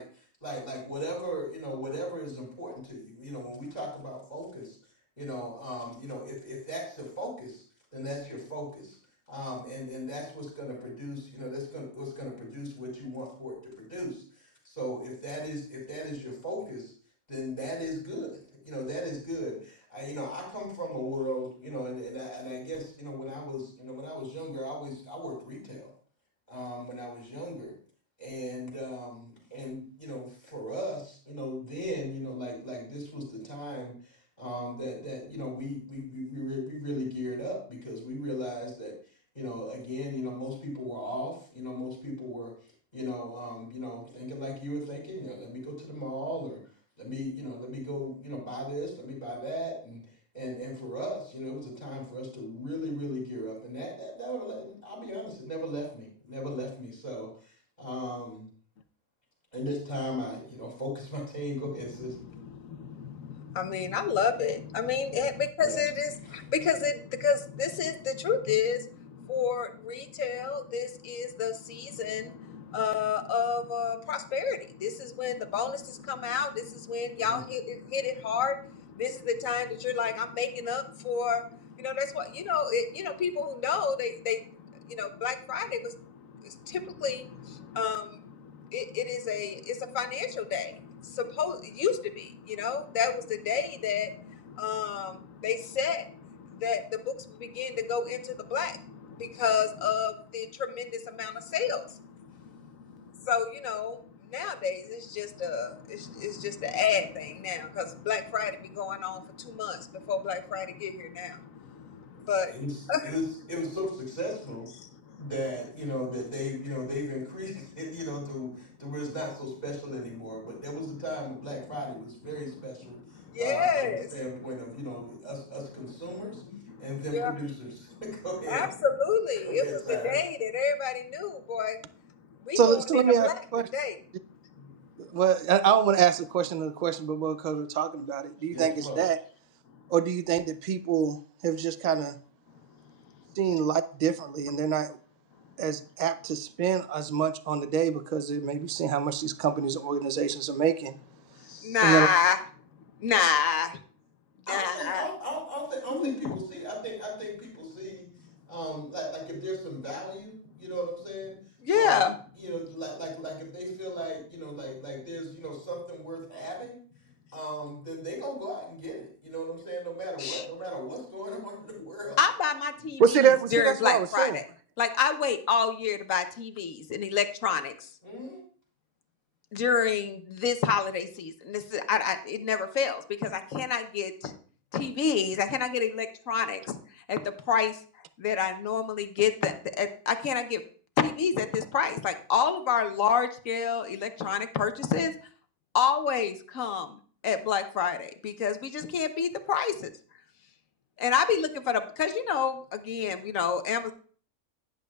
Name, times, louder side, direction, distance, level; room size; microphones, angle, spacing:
voice 1, 0.0-4.8 5.2-7.6 7.9-9.0 9.3-16.9 17.3-25.9 26.5-27.7 28.2-38.9 39.3-42.5 42.9-46.6 47.0-58.5 59.5-62.2 65.6-65.8 66.2-66.4 77.1-77.4 112.5-114.7 115.2-126.4 126.8-128.7 129.4-130.2 134.6-134.7 138.5-139.0 154.5-158.1 158.5-161.4 161.7-162.0 162.4-166.8 167.3-172.2 178.0-178.4, equal, 30° left, 4.4 m, -37 dB
voice 2, 62.3-104.0 104.3-112.6 112.9-113.1 114.8-115.2 123.1-124.1 126.3-126.9 127.1-127.3 127.9-128.0 128.5-131.8 132.3-133.3 133.7-134.0 134.3-134.4 134.7-135.1 139.7-139.8 143.3-143.5 151.4-152.4 153.0-153.8 154.5-155.1 155.9-156.4 161.6-162.2 170.2-170.4 172.2-174.4 174.8-177.9 179.5-184.4 184.7-187.8 188.2-190.6 191.0-195.1 195.7-199.9 201.0-203.9, left 7 dB, 75° left, 1.2 m, -29 dB
voice 3, 132.6-133.6 135.0-139.2 139.9-141.2 141.4-142.2 143.4-145.0 145.6-150.9 151.8-152.1 173.0-174.4, right 8 dB, 65° right, 0.4 m, -25 dB
11.5 x 10.5 x 2.3 m
omnidirectional pair, 1.4 m